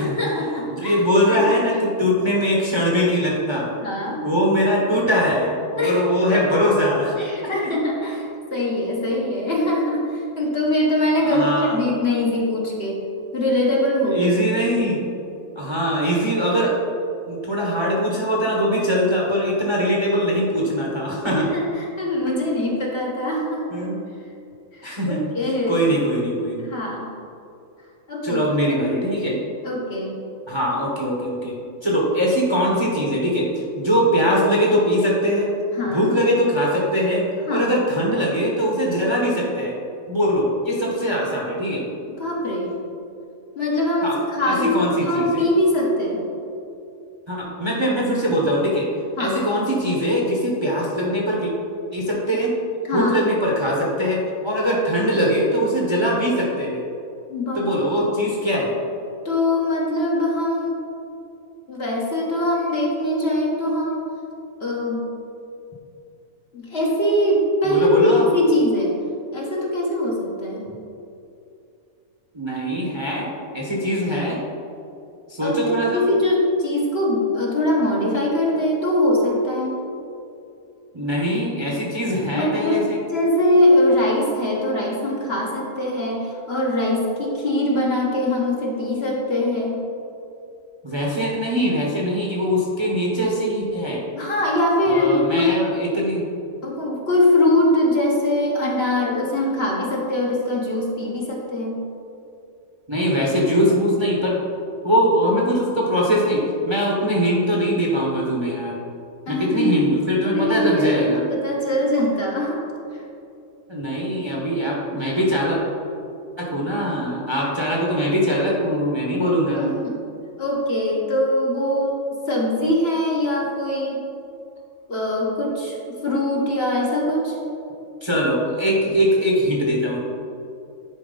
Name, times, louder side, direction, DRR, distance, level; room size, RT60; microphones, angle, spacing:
voice 1, 0.0-1.0 1.3-1.8 3.8-4.2 5.8-6.0 6.3-6.4 7.2-13.0 13.3-14.3 21.3-23.7 24.7-25.8 26.6-27.1 28.1-28.4 28.8-28.9 29.6-30.2 35.8-36.1 37.5-37.8 42.1-42.7 43.5-46.2 49.2-49.5 52.8-53.2 54.7-54.8 57.3-57.7 59.2-60.8 61.7-64.0 64.6-65.0 66.5-68.9 69.3-70.6 75.4-79.8 82.3-89.8 94.1-95.6 96.6-101.8 109.3-109.9 110.2-112.6 112.9-113.0 117.4-117.5 119.5-120.0 120.4-122.0 122.3-124.0 124.9-127.4, left 1 dB, 50° left, -3 dB, 1.5 m, -22 dB
voice 2, 0.7-3.7 4.2-7.2 11.2-12.0 14.1-15.0 15.6-16.8 17.3-21.5 22.3-22.4 23.7-24.0 24.8-25.2 25.7-26.7 28.2-29.4 30.5-31.5 31.8-35.5 35.9-37.2 37.5-39.7 40.1-41.8 44.0-44.1 44.4-45.5 47.3-48.9 49.2-51.5 51.9-52.5 52.9-56.8 57.5-58.8 67.6-68.3 72.3-74.4 75.3-76.0 80.9-83.0 90.8-94.0 94.9-96.3 102.9-104.4 104.8-108.7 109.3-111.2 113.7-115.6 116.4-119.7 128.0-130.0, equal, 20° right, -4 dB, 1.0 m, -21 dB
10.5 x 4.6 x 3.9 m, 2.6 s
omnidirectional pair, 1.5 m